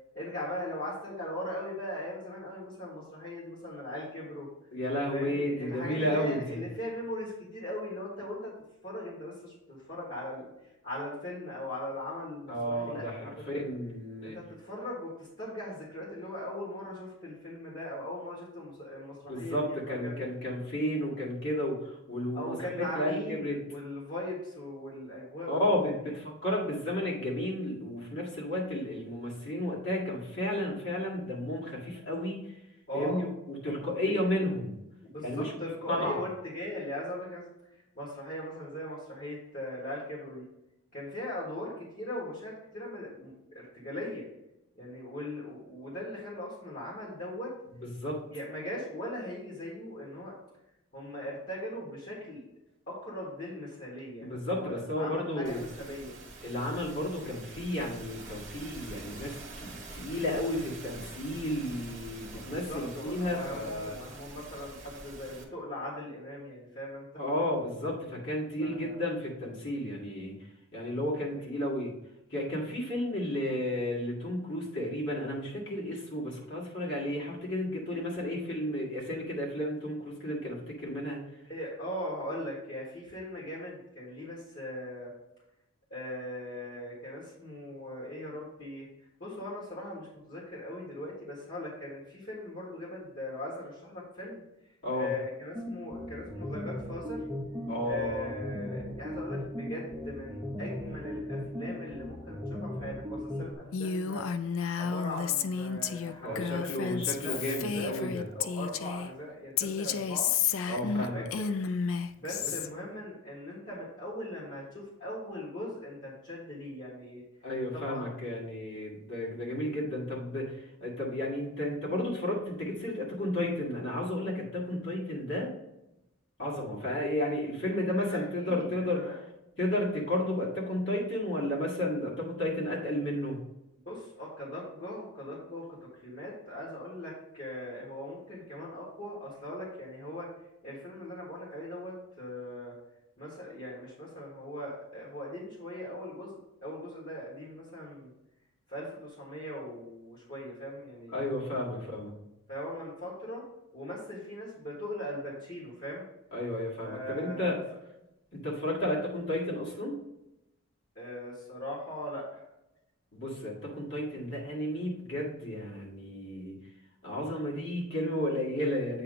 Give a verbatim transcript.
ارجع بقى لو عايز ترجع لورا قوي بقى ايام زمان قوي، مثلا المسرحيه دي مثلا العيال كبروا. يا لهوي دي جميله قوي دي، اللي فيها ميموريز كتير قوي. لو انت وانت بتتفرج انت بس مش بتتفرج على ال... على الفيلم او على العمل المسرحي، اه ده لا انت حرفيا. بت... انت بتتفرج وبتسترجع الذكريات، اللي هو اول مره شفت الفيلم ده او اول مره شفت المس... المسرحيه بالظبط، دي كان فكان. كان كان فين وكان كده و- او كان وصاحبتنا مع العيال مين كبرت. والفايبس والاجواء اه بت- وال... بتفكرك بالزمن الجميل، وفي نفس الوقت ال- الممثلين وقتها كان فعلا فعلا دمهم خفيف قوي، فاهمني، اه وتلقائية منهم، يعني مش بالظبط تلقائيه مصطنعة. وارتجال. يعني عايز اقول لك مثلا مسرحيه مثلا زي مسرحيه آه، العيال كبروا دي، كان فيها ادوار كتيره ومشاهد كتيره من- ارتجاليه يعني. وال... وده اللي خلى اصلا العمل دوت بالظبط. يعني ما جاش ولا هيجي زيه، ان هو هم ارتجلوا بشكل اقرب للمثاليه، ان بالظبط هو بس هو عمل حاجه برضو مثاليه. العمل برضو كان فيه يعني كان فيه يعني ناس تقيلة قوي في التمثيل بتمثل بالظبط. فيها ف مرحوم مثلا حد زي تقل عادل امام، يعني فاهم انت. اه بالظبط، فكان ف تقيل جدا في التمثيل يعني، يعني اللي هو كان تقيل قوي. كان في فيلم ل- لتوم كروز تقريبا، انا مش فاكر اسمه بس كنت عايز اتفرج عليه، حاولت كده تجيب لي مثلا ايه فيلم اسامي كده افلام توم كروز كده يمكن افتكر منها. إيه، اه هقول لك يعني في فيلم جامد كان ليه، بس آه آه كان اسمه ايه يا ربي. بص هو انا الصراحه مش متذكر قوي دلوقتي، بس هقول لك كان في فيلم برضو جامد. آه، لو عايز ارشح لك فيلم، اه. آه كان اسمه كان اسمه ذا جاد فازر. اه. آه عايز اقول لك بجد من اجمل الافلام اللي ممكن تشوفها في حياتك. هو سلسله افلام You are now عباره عن listening to your آه، هو اربع شكله girlfriend's شكله اجزاء جامد قوي favorite ده. او اربع D J, اجزاء يعني ثلاث D J ارباع اه مش Satin فاكر. in the بس mix. المهم ان إن انت من اول لما هتشوف اول جزء انت هتشد ليه يعني. ايوه طبعا. فاهمك يعني، ده ده جميل جدا. طب طب يعني انت انت برضو اتفرجت، انت جبت سيره اتاك اون تايتن، انا عاوز اقول لك اتاك اون تايتن ده عظمه، فيعني الفيلم ده مثلا تقدر اكيد تقدر انا. تقدر تقارنه باتاك اون تايتن، ولا مثلا اتاك اون تايتن اتقل منه؟ بص اه كضجة وكضجة وكتقييمات عايز اقول لك آه، هو ممكن كمان اقوى. اصل اقول لك يعني هو الفيلم اللي انا بقول لك عليه دوت آه، مثلا يعني مش مثلا هو هو قديم شوية. اول جزء اول جزء ده قديم مثلا في ألف وتسعمية وشوية، فاهم يعني. ايوه فاهمك فاهمك. فهو من فترة ومثل فيه ناس بتقل الباتشينو، فاهم. ايوه ايوه ف... فاهمك. طب انت ف... انت اتفرجت على اتاك اون تايتن اصلا؟ آه، الصراحة لا. بص اتاك اون تايتن ده انمي بجد يعني، عظمه دي كلمه قليله يعني.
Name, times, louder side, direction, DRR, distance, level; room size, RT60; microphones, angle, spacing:
voice 1, 0.2-4.5 5.1-8.5 8.8-10.5 10.8-13.4 14.2-20.2 22.3-26.1 32.9-33.2 33.6-34.2 35.0-40.5 40.9-44.3 44.8-47.5 48.3-50.3 50.9-52.4 52.9-56.2 62.2-67.1 68.6-69.0 71.3-71.6 81.5-85.1 85.9-88.9 89.2-94.4 94.9-97.2 97.8-104.2 104.8-107.0 107.2-108.0 108.3-110.3 110.8-111.6 112.2-117.2 117.7-118.3 128.0-129.2 133.9-140.3 140.6-142.7 143.2-146.4 146.6-148.1 148.7-151.3 151.7-151.8 152.5-153.4 153.7-156.1 156.8-157.6 161.0-162.4, left 1 dB, 40° left, -6 dB, 1.6 m, -40 dB
voice 2, 4.7-6.6 12.5-14.4 19.3-23.6 25.5-32.5 32.9-34.8 35.2-35.5 35.9-36.2 47.8-48.2 54.2-55.7 56.4-64.0 67.2-70.4 70.7-71.9 72.3-81.2 94.8-95.1 97.7-98.3 106.2-108.2 110.7-111.2 117.4-125.5 126.4-129.0 129.6-133.4 151.1-152.1 156.3-157.6 158.3-160.0 163.1-166.6 167.0-169.0, left 1 dB, 55° left, -5 dB, 1.8 m, -32 dB
sound 1, 55.4-65.4, right 2 dB, 35° right, 1.1 m, -46 dB
sound 2, 95.5-103.5, left 1 dB, 10° right, 0.7 m, -38 dB
Female speech woman speaking, 103.7-109.1 109.6-112.7, left 6 dB, 80° left, 0.4 m, -31 dB
8.0 x 2.9 x 5.1 m, 0.88 s
head